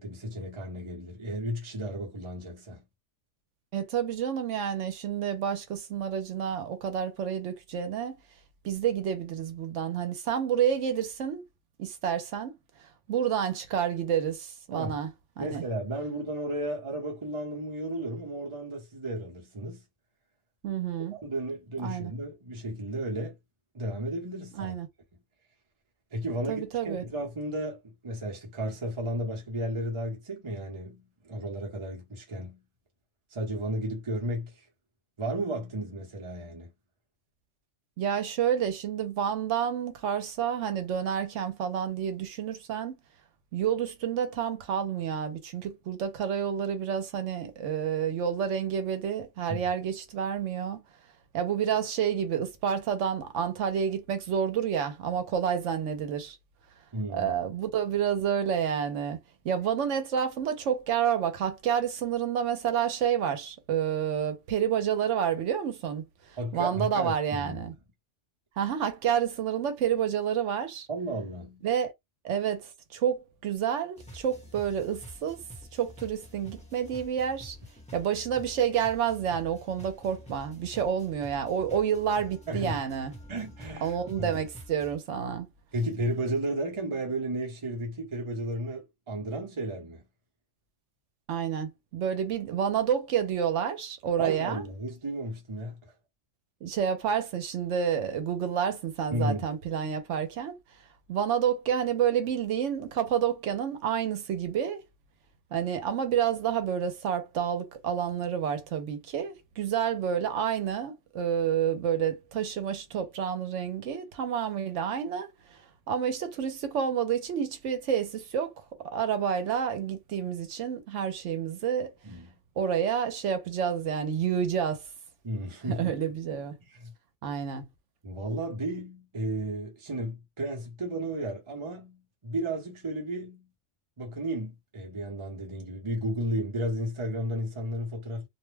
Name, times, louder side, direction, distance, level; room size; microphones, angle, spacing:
voice 1, 0.0-2.8 14.7-15.0 15.4-19.8 21.1-23.4 23.7-24.8 26.1-32.6 33.3-34.7 35.2-36.7 49.5-49.6 56.9-57.3 66.4-67.6 70.9-71.7 82.5-82.8 83.3-84.4 85.7-90.0 94.2-95.8 99.1-99.4 122.0-122.4 125.2-125.9 126.3-126.9 128.0-133.5 134.0-138.3, right 1 dB, 25° right, 0.9 m, -33 dB
voice 2, 3.7-8.2 8.6-11.4 11.8-12.6 13.1-15.1 15.4-15.6 20.6-21.2 21.8-22.1 24.5-24.9 26.5-27.0 38.0-43.0 43.5-50.8 51.3-56.4 57.1-59.2 59.4-66.1 66.5-67.7 68.6-70.9 71.6-71.9 72.2-75.4 75.7-77.6 77.9-83.1 83.8-85.5 91.3-94.6 96.6-100.6 101.1-104.8 105.5-115.6 115.9-118.5 118.8-121.9 122.6-124.8 125.7-126.6 127.2-127.6, right 8 dB, 75° right, 1.0 m, -29 dB
sound 1, 74.0-85.0, equal, 5° left, 1.0 m, -48 dB
2.5 x 2.1 x 3.2 m
omnidirectional pair, 1.3 m